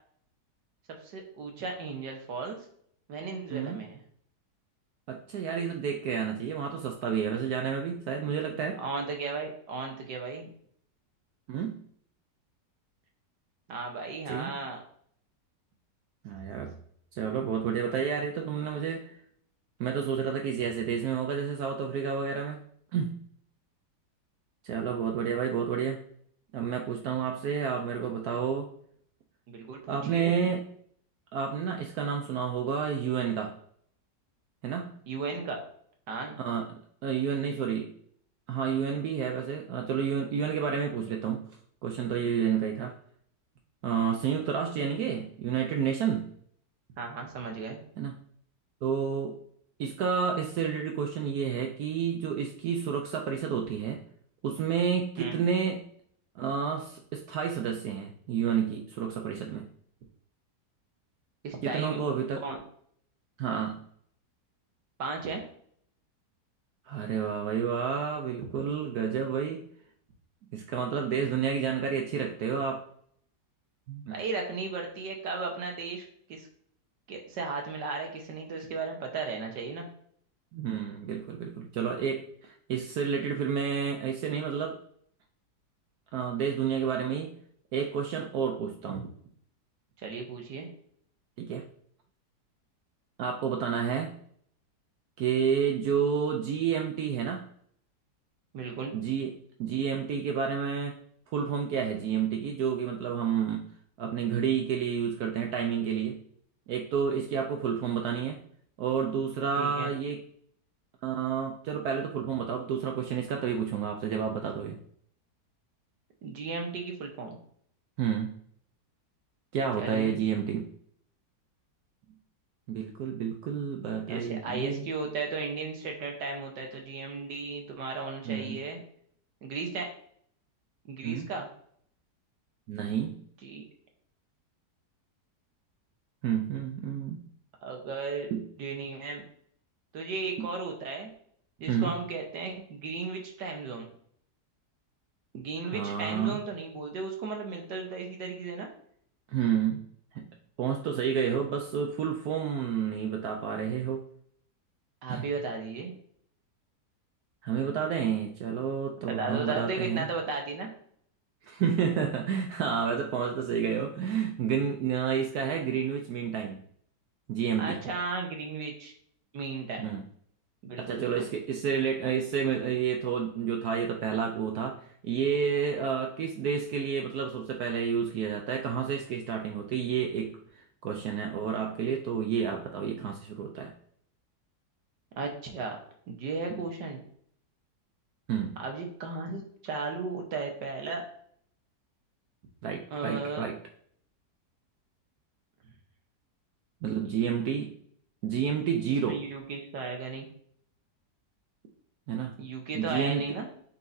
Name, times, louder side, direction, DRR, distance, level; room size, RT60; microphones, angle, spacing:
voice 1, 1.0-2.6 3.1-4.0 8.8-10.5 13.7-14.8 29.5-30.6 35.1-35.6 36.1-36.4 47.0-47.8 55.2-55.4 61.4-62.0 62.4-62.6 65.0-65.4 74.1-76.5 77.1-79.9 88.9-89.0 90.0-90.7 98.5-99.0 109.6-109.9 116.2-117.4 119.8-120.1 124.1-128.8 129.4-129.9 130.9-131.5 133.4-133.6 137.6-138.3 138.6-139.2 139.9-141.1 141.6-143.9 145.3-148.7 155.0-156.0 159.1-160.7 167.6-168.9 169.3-169.9 170.6-171.3 185.2-185.8 186.1-187.0 188.6-191.0 192.9-193.5 197.0-197.3 199.0-200.3 202.4-203.5, right 4 dB, 90° right, 2 dB, 1.7 m, -35 dB
voice 2, 3.5-3.8 5.1-8.8 11.5-11.8 14.3-14.6 16.2-16.8 17.1-19.2 19.8-22.6 22.9-23.2 24.6-26.0 26.5-28.7 29.9-30.7 31.3-33.6 34.6-34.9 36.4-37.9 38.5-41.5 41.8-42.9 43.8-46.3 48.0-48.1 48.8-49.4 49.8-54.0 54.4-55.9 56.4-59.7 61.6-62.4 63.4-63.8 66.9-69.7 70.5-72.9 73.9-74.2 80.5-84.8 86.1-87.4 87.7-89.0 91.4-91.6 93.2-94.2 95.2-97.5 98.9-99.3 99.6-101.0 101.3-103.7 104.0-106.2 106.7-108.4 108.8-110.2 111.0-114.8 118.0-118.4 119.5-120.7 122.7-124.9 128.3-128.6 131.0-131.3 132.7-133.2 136.2-137.2 138.3-138.5 140.4-140.5 141.7-142.0 145.7-146.4 149.3-149.9 150.1-150.3 150.6-154.0 155.1-155.3 157.4-160.1 161.5-166.6 167.3-167.8 169.8-170.0 170.8-183.7 188.3-188.6 192.6-193.6 196.8-197.7 198.2-199.2 202.1-202.4 202.7-203.2, right 7 dB, 70° right, 3 dB, 1.1 m, -30 dB
8.3 x 4.3 x 2.7 m, 0.63 s
omnidirectional pair, 1.8 m